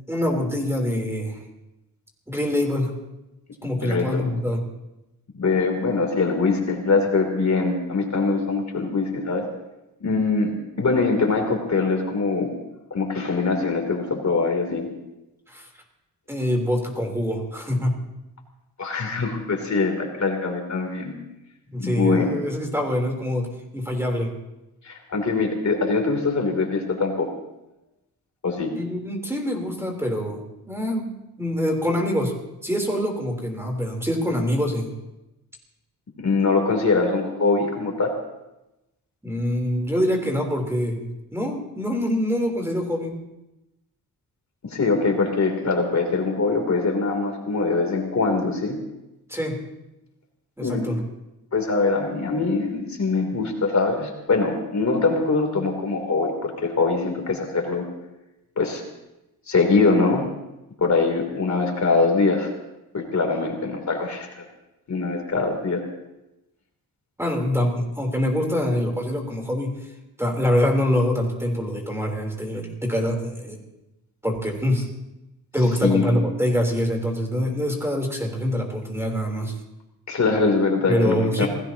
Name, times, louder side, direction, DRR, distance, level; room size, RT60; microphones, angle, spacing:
voice 1, 0.1-1.4 2.3-2.9 3.6-4.7 15.5-15.7 16.3-17.9 21.7-23.5 23.7-24.3 28.8-31.1 31.4-32.3 32.6-34.9 39.2-43.1 49.3-49.6 50.6-51.0 67.2-69.7 70.2-73.6 74.2-74.9 75.5-79.5 80.9-81.5, equal, 5° right, 1 dB, 3.6 m, -24 dB
voice 2, 3.8-4.3 5.4-9.4 10.0-12.5 12.9-14.9 18.8-21.1 21.8-22.3 24.8-27.3 28.4-28.7 36.2-38.1 44.6-48.8 50.6-50.9 51.5-57.8 58.6-58.8 59.5-60.3 60.8-62.5 62.9-64.3 64.9-65.8 75.8-76.2 80.1-81.5, left 3 dB, 45° left, 2 dB, 3.2 m, -23 dB
27.5 x 17.5 x 2.9 m, 0.95 s
cardioid pair, 105°, 38 cm